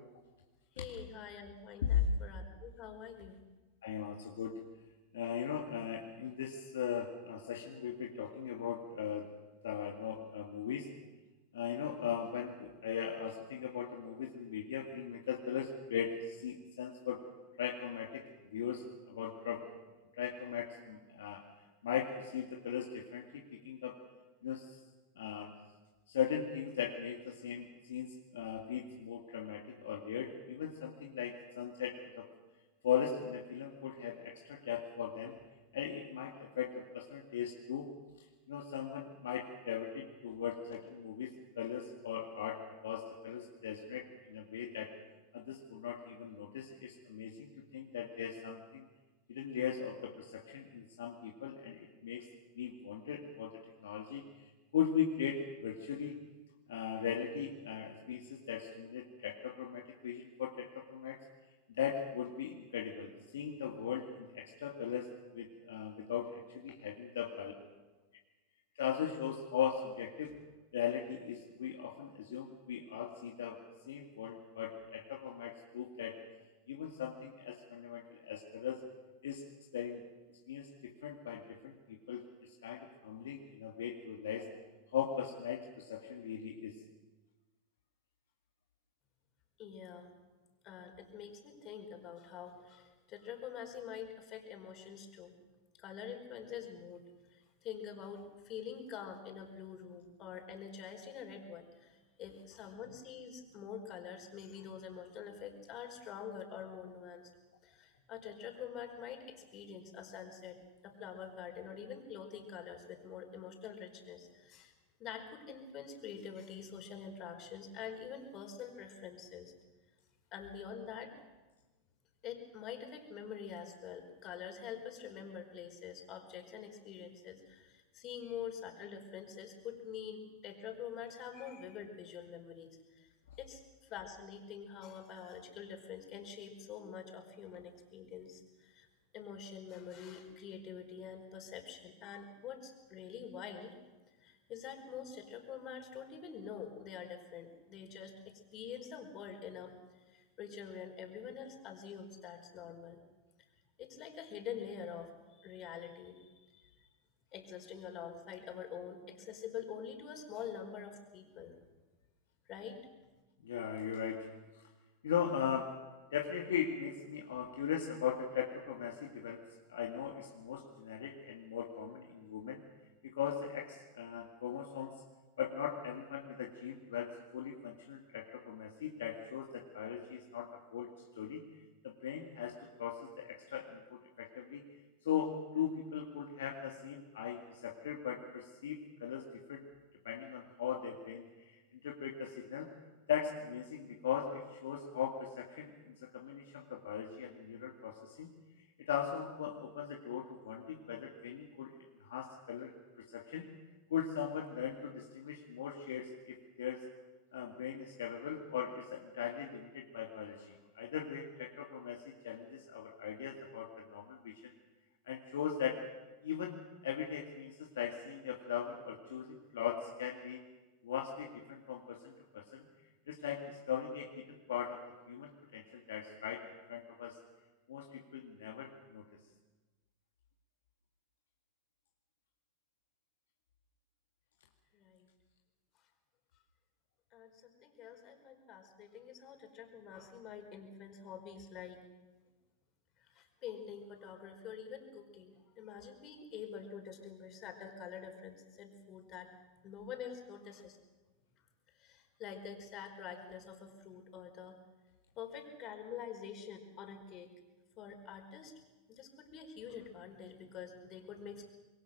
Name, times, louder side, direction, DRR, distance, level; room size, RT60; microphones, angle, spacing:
voice 1, 0.7-3.4 89.6-90.1 90.6-95.3 95.8-97.1 97.3-107.3 107.6-114.7 115.0-119.5 120.3-121.1 122.2-133.1 133.4-138.9 139.1-143.7 144.2-149.7 150.1-153.0 153.8-156.9 157.3-161.5 162.4-162.8 234.7-235.1 237.1-241.8 243.0-249.3 249.6-250.8 251.7-254.6 255.2-257.3 257.8-258.5 258.9-261.5, left 8 dB, 45° left, 4 dB, 4.8 m, -46 dB
voice 2, 3.8-4.6 5.1-9.3 9.6-10.9 11.5-17.2 17.6-19.6 20.1-21.4 21.8-24.0 24.4-24.8 25.2-25.5 26.1-32.3 32.8-35.4 35.7-37.9 38.5-44.9 45.3-48.8 49.3-52.3 52.6-56.2 56.7-61.2 61.7-65.1 65.3-67.5 68.8-70.3 70.7-73.6 73.9-76.2 76.7-78.8 79.2-79.4 79.7-80.0 80.5-82.2 82.6-84.5 84.9-86.7 163.4-164.3 165.0-165.7 166.1-169.4 169.7-172.6 173.0-175.0 175.4-180.9 181.2-181.4 181.8-184.6 185.0-189.6 190.0-191.6 191.8-192.7 193.1-198.3 198.8-201.7 202.0-202.7 203.0-203.5 203.9-206.8 207.3-214.5 215.1-215.8 216.2-216.6 216.8-220.4 220.8-222.7 223.1-224.8 225.1-226.4 226.7-227.2 227.7-229.0, left 8 dB, 80° left, 1 dB, 2.1 m, -39 dB
26.0 x 22.0 x 6.6 m, 1.2 s
hypercardioid pair, 95°, 0 cm